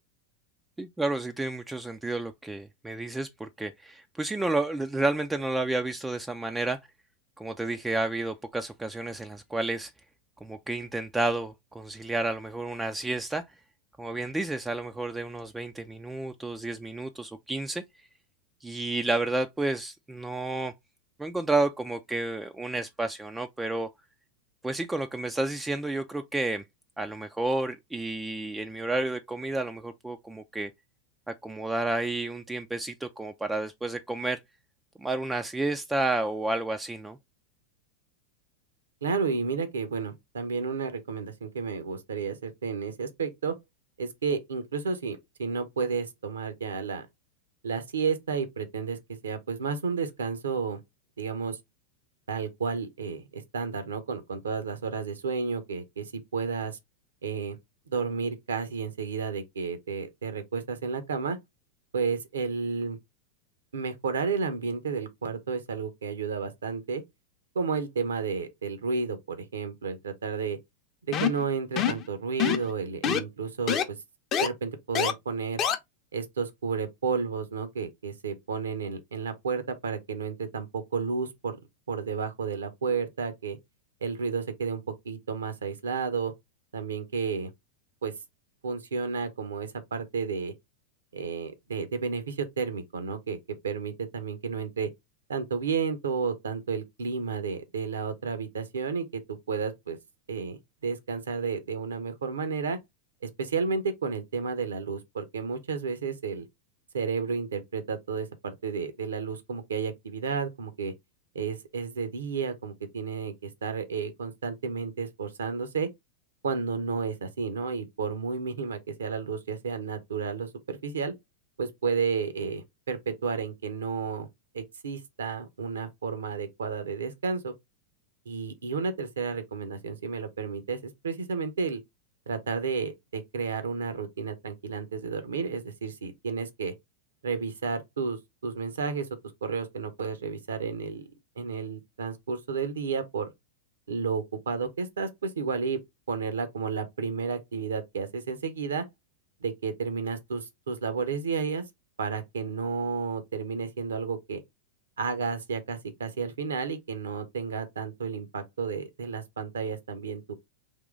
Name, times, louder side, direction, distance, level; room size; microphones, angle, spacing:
voice 1, 0.8-6.8 7.4-9.9 10.4-13.4 14.0-17.8 18.6-20.7 21.2-23.9 24.6-26.6 27.0-30.7 31.4-34.4 35.0-37.2, right 2 dB, 10° right, 0.3 m, -31 dB
voice 2, 39.0-43.5 44.0-47.1 47.6-50.8 51.2-51.6 52.3-56.8 57.2-57.6 57.9-61.4 61.9-63.0 63.7-67.0 67.5-70.6 71.1-74.0 74.4-75.6 76.1-81.6 81.9-83.6 84.0-86.3 86.7-87.5 88.0-88.1 88.6-90.5 91.1-93.4 93.6-94.9 95.3-100.0 100.3-102.8 103.4-106.5 106.9-110.9 111.3-115.9 116.4-121.1 121.6-124.3 124.5-127.5 128.3-131.8 132.3-136.7 137.2-139.1 139.4-143.3 143.9-145.8 146.1-148.8 149.4-151.6 152.0-154.4 155.0-160.3, right 5 dB, 70° right, 0.8 m, -32 dB
sound 1, 71.1-71.4 71.8-72.0 72.4-72.7 73.0-73.2 73.7-73.8 74.3-74.5 75.0-75.1 75.6-75.8, left 9 dB, 30° left, 0.6 m, -25 dB
3.7 x 3.0 x 3.6 m
figure-of-eight pair, 90°, 0 cm